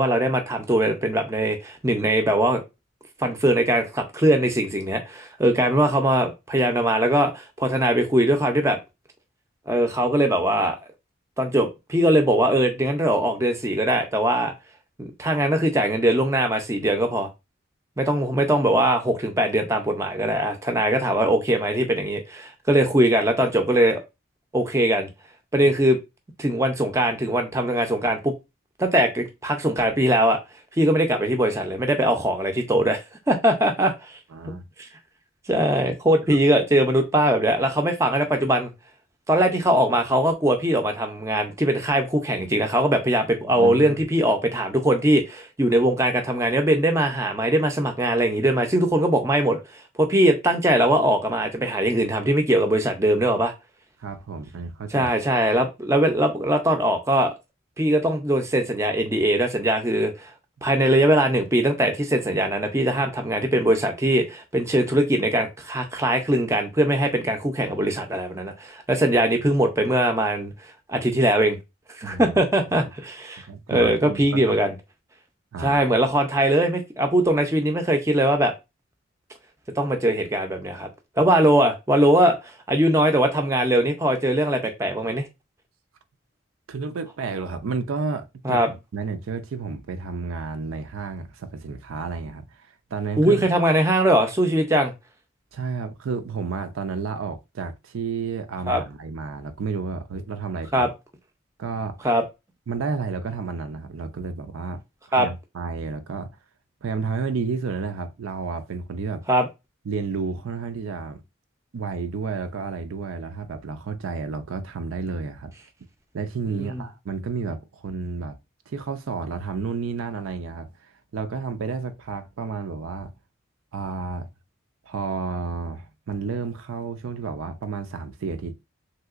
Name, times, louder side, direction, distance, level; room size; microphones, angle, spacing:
voice 1, 0.0-2.6 3.2-8.8 9.7-10.8 11.4-14.5 15.0-17.3 18.0-24.0 24.5-25.1 25.5-26.0 26.4-28.3 28.8-30.4 30.8-33.0 33.3-34.2 34.5-34.9 35.5-38.7 39.3-49.6 50.0-53.5 54.9-57.3 57.8-60.3 60.6-70.5 70.9-71.6 72.0-74.7 75.6-78.5 79.8-80.9 81.2-82.4 82.7-85.3 88.4-88.7 93.2-94.9 98.7-98.8 100.7-100.9 102.0-102.2 105.1-105.3 109.3-109.5 116.5-116.8, right 1 dB, 15° right, 0.4 m, -21 dB
voice 2, 34.3-34.6 43.5-44.0 54.0-55.1 72.0-72.4 73.5-74.5 75.5-75.8 86.7-88.6 88.9-93.4 95.5-100.9 101.6-102.1 102.7-104.8 105.2-106.3 106.8-109.2 109.9-111.2 111.7-115.5 116.1-118.4 118.7-120.7 121.1-123.1 123.7-124.3 124.9-128.5, right 4 dB, 80° right, 0.4 m, -31 dB
3.3 x 2.8 x 2.4 m
head